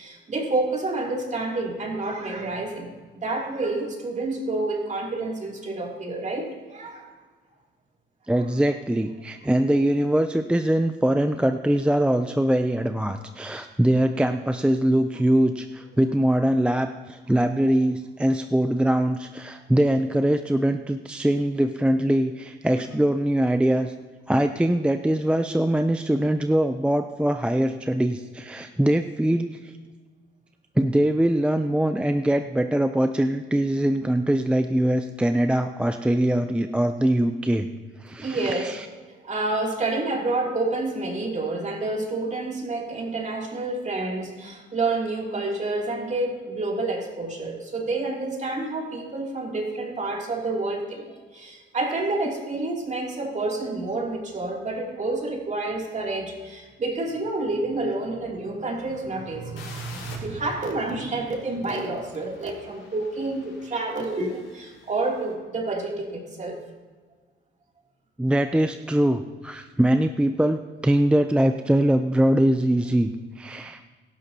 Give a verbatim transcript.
They focus on understanding and not memorizing. That way, students grow with confidence instead of fear, right? Exactly. And the universities in foreign countries are also very advanced. Their campuses look huge with modern lab, libraries, and sport grounds. They encourage students to think differently, explore new ideas. I think that is why so many students go abroad for higher studies. They feel they will learn more and get better opportunities in countries like U S, Canada, Australia, or, or the U K. Yes, uh, studying abroad opens many doors, and the students make international friends, learn new cultures, and get global exposure. So they understand how people from different parts of the world think. I feel that experience makes a person more mature, but it also requires courage because you know, living alone in a new country is not easy. You have to manage everything by yourself, like from cooking to travel or to the budgeting itself. That is true. Many people think that lifestyle abroad is easy,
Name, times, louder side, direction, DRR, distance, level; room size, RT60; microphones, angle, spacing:
voice 1, 0.0-2.9 3.2-7.1 19.5-19.6 38.2-38.8 39.2-66.6, right 2 dB, 35° right, -1 dB, 2.9 m, -29 dB
voice 2, 8.3-23.9 24.3-29.7 30.8-37.7 38.0-38.9 68.2-73.1 73.4-73.8, right 1 dB, 5° right, 7 dB, 0.5 m, -22 dB
sound 1, 59.6-65.2, left 3 dB, 80° left, 4.3 m, -48 dB
17.0 x 12.0 x 2.8 m, 1.4 s
cardioid pair, 90°, 20 cm